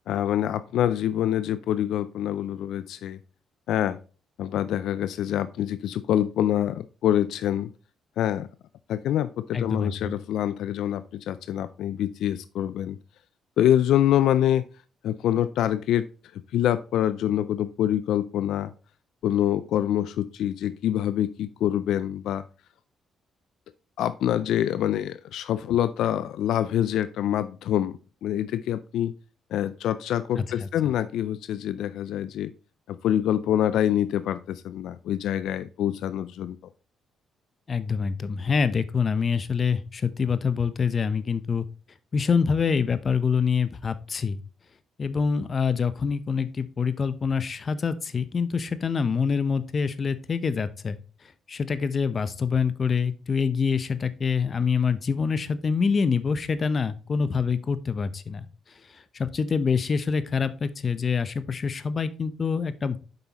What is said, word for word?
আ মানে আপনার জীবনে যে পরিকল্পনাগুলো রয়েছে, হ্যাঁ? বা দেখা গেছে যে আপনি যে কিছু কল্পনা করেছেন, হ্যাঁ? থাকে না? প্রত্যেকটা একদম, মানুষের একদম। একটা প্ল্যান থাকে। যেমন আপনি চাচ্ছেন আপনি বি সি এস করবেন। তো এর জন্য মানে আ কোনো টার্গেট ফিল আপ করার জন্য কোনো পরিকল্পনা, কোনো কর্মসূচি যে কিভাবে কি করবেন বা আপনার যে মানে সফলতা লাভের যে একটা মাধ্যম, মানে এটা কি আপনি অ্যা চর্চা আচ্ছা, করতেছেন? আচ্ছা। নাকি হচ্ছে যে দেখা যায় যে আ পরিকল্পনাটাই নিতে পারতেছেন না ওই জায়গায় পৌঁছানোর জন্য? একদম, একদম। হ্যাঁ, দেখুন আমি আসলে সত্যি কথা বলতে যে আমি কিন্তু ভীষণভাবে এই ব্যাপারগুলো নিয়ে ভাবছি এবং আ যখনই কোনো একটি পরিকল্পনা সাজাচ্ছি কিন্তু সেটা না মনের মধ্যে আসলে থেকে যাচ্ছে। সেটাকে যে বাস্তবায়ন করে একটু এগিয়ে সেটাকে আমি আমার জীবনের সাথে মিলিয়ে নিবো সেটা না কোনোভাবেই করতে পারছি না। সবচাইতে বেশি আসলে খারাপ লাগছে যে আশেপাশের সবাই কিন্তু একটা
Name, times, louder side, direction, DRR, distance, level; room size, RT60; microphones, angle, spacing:
voice 1, 0.1-3.2 3.7-4.0 4.4-7.7 8.2-8.5 8.9-13.0 13.6-14.6 15.0-16.1 16.5-18.7 19.2-22.4 24.0-27.9 28.2-29.1 29.5-32.5 32.9-36.6, left 11 dB, 80° left, 14 dB, 0.4 m, -25 dB
voice 2, 9.5-10.2 30.4-30.9 37.7-41.6 42.1-44.4 45.0-51.0 51.5-58.5 58.9-63.0, left 5 dB, 40° left, 14 dB, 0.7 m, -26 dB
7.7 x 5.5 x 2.9 m, 0.36 s
cardioid pair, 90°, 0 cm